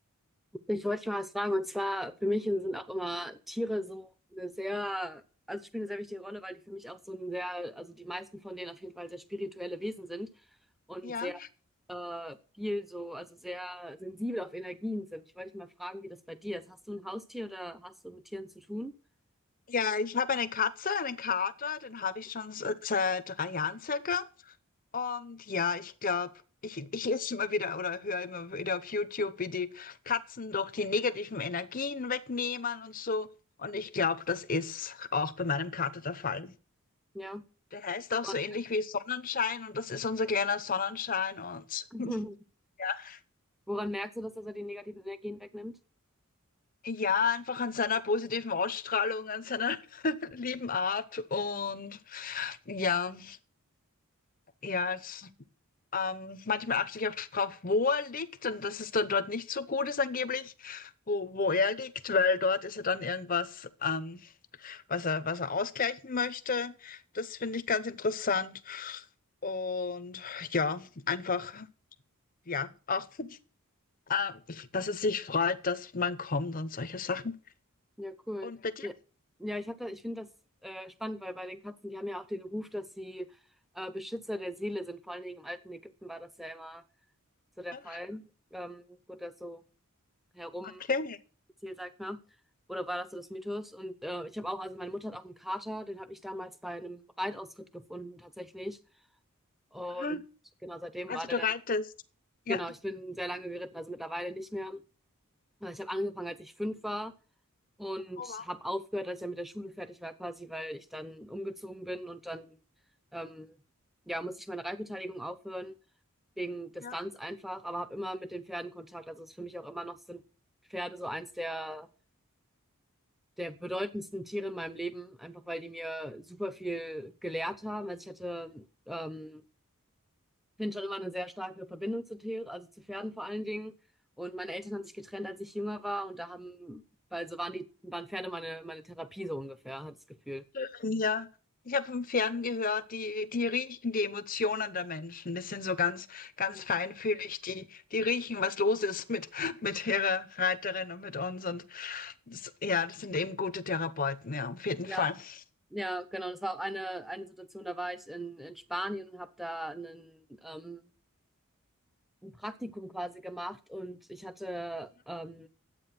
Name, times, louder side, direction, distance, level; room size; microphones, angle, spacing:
voice 1, 0.7-5.2 5.5-10.3 10.9-11.4 11.9-18.9 37.1-37.4 38.2-38.3 41.9-42.3 43.7-45.8 78.0-78.5 78.8-78.9 79.4-80.3 80.6-83.3 83.7-86.8 87.6-89.6 90.3-90.8 91.6-92.2 92.7-98.8 99.7-100.2 100.6-101.5 102.5-104.8 105.6-107.1 107.8-112.6 113.1-113.6 114.1-115.7 116.4-120.2 120.7-121.9 123.4-129.4 130.6-133.7 134.2-136.8 137.1-140.4 154.9-155.1 155.7-160.8 162.2-165.5, equal, ahead, 0.8 m, -38 dB
voice 2, 19.7-24.2 24.9-26.3 26.6-33.3 33.6-36.5 37.7-42.1 42.8-43.2 46.8-53.4 54.6-55.3 55.9-64.3 64.6-69.0 69.4-71.7 72.5-73.4 74.1-77.4 78.4-78.9 87.7-88.0 90.6-91.2 100.0-100.2 101.1-101.9 102.5-102.6 108.2-108.4 116.8-116.9 140.5-141.3 141.7-155.3, left 5 dB, 40° left, 0.8 m, -31 dB
11.5 x 8.5 x 5.9 m
head